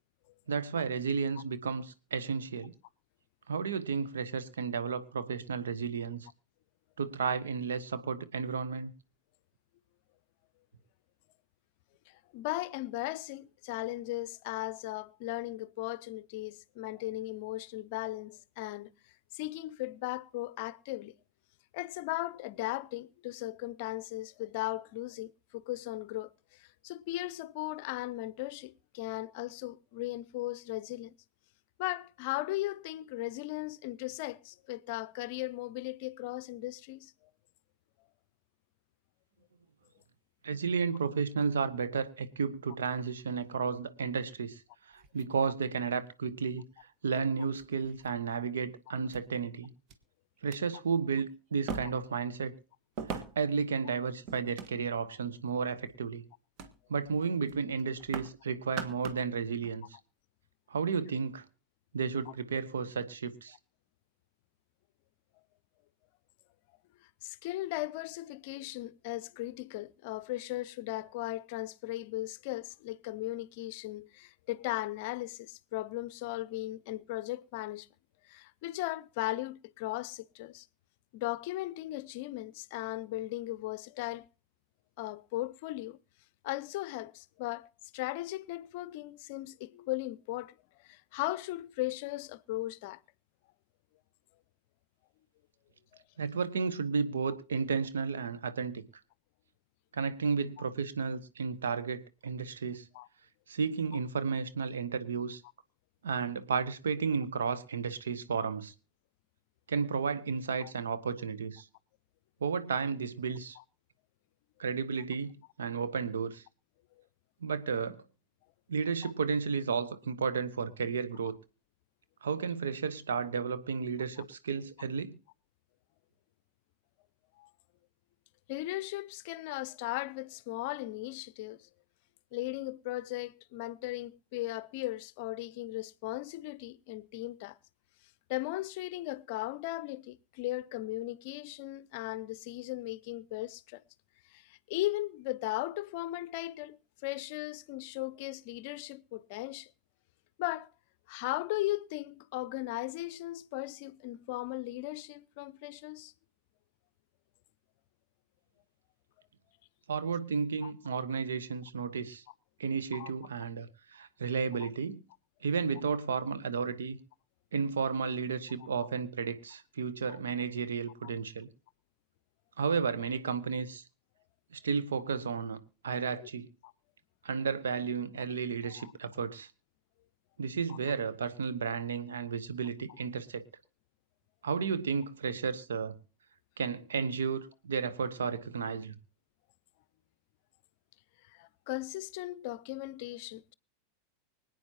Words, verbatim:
That's why resilience becomes essential. How do you think freshers can develop professional resilience to thrive in less supportive environment? By embracing challenges as uh, learning opportunities, maintaining emotional balance, and seeking feedback proactively. It's about adapting to circumstances without losing focus on growth. So, peer support and mentorship can also reinforce resilience. But how do you think resilience intersects with uh, career mobility across industries? Resilient professionals are better equipped to transition across the industries because they can adapt quickly, learn new skills, and navigate uncertainty. Freshers who build this kind of mindset early can diversify their career options more effectively. But moving between industries require more than resilience. How do you think they should prepare for such shifts? Skill diversification is critical. Uh, freshers should acquire transferable skills like communication, data analysis, problem solving, and project management, which are valued across sectors. Documenting achievements and building a versatile uh, portfolio also helps, but strategic networking seems equally important. How should freshers approach that? Networking should be both intentional and authentic, connecting with professionals in target industries, seeking informational interviews, and participating in cross industries forums can provide insights and opportunities. Over time, this builds credibility and open doors. But uh, leadership potential is also important for career growth. How can freshers start developing leadership skills early? Leaderships can uh, start with small initiatives, leading a project, mentoring peer- peers, or taking responsibility in team tasks. Demonstrating accountability, clear communication, and decision making builds trust. Even without a formal title, freshers can showcase leadership potential. But how do you think organizations perceive informal leadership from freshers? Forward thinking organizations notice initiative and uh, reliability. Even without formal authority, informal leadership often predicts future managerial potential. However, many companies still focus on uh, hierarchy, undervaluing early leadership efforts. This is where uh, personal branding and visibility intersect. How do you think freshers uh, can ensure their efforts are recognized? Consistent documentation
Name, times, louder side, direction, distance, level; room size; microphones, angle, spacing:
voice 1, 0.5-2.7 3.5-6.3 7.0-8.9 40.4-44.6 44.9-49.7 50.4-52.5 53.1-56.2 56.9-60.0 60.7-61.4 61.9-63.6 96.2-98.8 99.9-102.9 103.5-105.4 106.0-108.7 109.7-111.7 112.4-113.6 114.6-116.4 117.4-118.0 118.7-121.4 122.2-125.2 159.9-162.2 162.6-165.0 165.4-167.0 167.5-171.5 172.6-173.8 174.5-176.5 177.2-179.5 180.4-183.4 184.4-185.9 186.6-188.9, right 5 dB, 65° right, 1.1 m, -33 dB
voice 2, 12.1-18.9 19.3-21.1 21.7-31.1 31.8-37.1 67.2-77.9 78.2-80.7 81.1-84.3 85.0-86.0 86.4-93.0 95.9-96.0 102.9-103.1 110.6-110.7 113.6-113.7 119.0-119.1 127.4-127.5 128.5-131.7 132.3-137.6 138.3-143.8 144.3-146.8 147.0-149.7 150.4-150.7 151.1-156.1 160.6-160.7 162.9-163.1 164.6-164.7 170.1-170.2 176.2-176.3 176.6-176.7 178.7-178.9 180.7-180.8 191.2-193.5, left 17 dB, 50° left, 0.5 m, -37 dB
sound 1, 44.9-46.0 46.8-46.9 47.6-48.2 49.1-49.2 49.9-50.0 50.4-50.6 51.7-52.2 53.0-53.6 54.3-55.1 55.7-56.0 56.6-56.8 57.0-57.2 57.5-58.4 58.6-59.3 59.6-59.7, right 6 dB, 40° right, 1.5 m, -41 dB
25.0 x 9.3 x 2.9 m
figure-of-eight pair, 90°, 0 cm